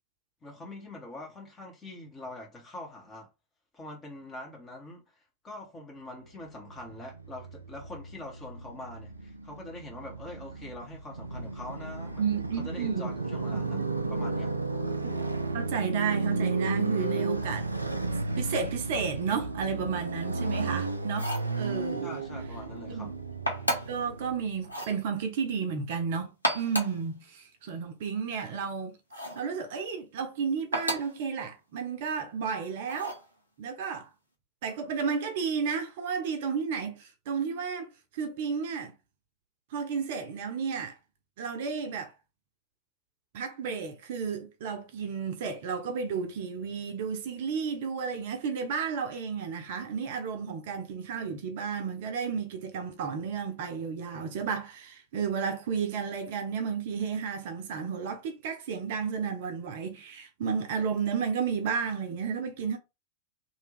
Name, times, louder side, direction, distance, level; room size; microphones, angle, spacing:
voice 1, 0.4-3.3 3.7-5.0 5.4-12.3 12.6-14.6 22.0-23.2, left 2 dB, 20° left, 1.5 m, -44 dB
Motorcycle, 6.5-24.7, right 3 dB, 85° right, 0.4 m, -34 dB
voice 2, 12.2-13.1 13.5-13.6 15.0-15.2 15.5-17.7 18.4-22.2 22.9-23.1 23.9-28.9 29.4-33.2 33.6-34.1 34.6-38.9 39.7-41.0 41.4-42.1 43.3-62.8, right 6 dB, 55° right, 0.7 m, -32 dB
Spoon pick up put down on countertop, 21.1-21.5 23.5-24.0 24.6-25.0 26.3-27.0 29.1-29.5 30.7-31.2 32.9-33.3, equal, 85° left, 0.8 m, -32 dB
2.9 x 2.6 x 3.3 m
figure-of-eight pair, 90°, 0 cm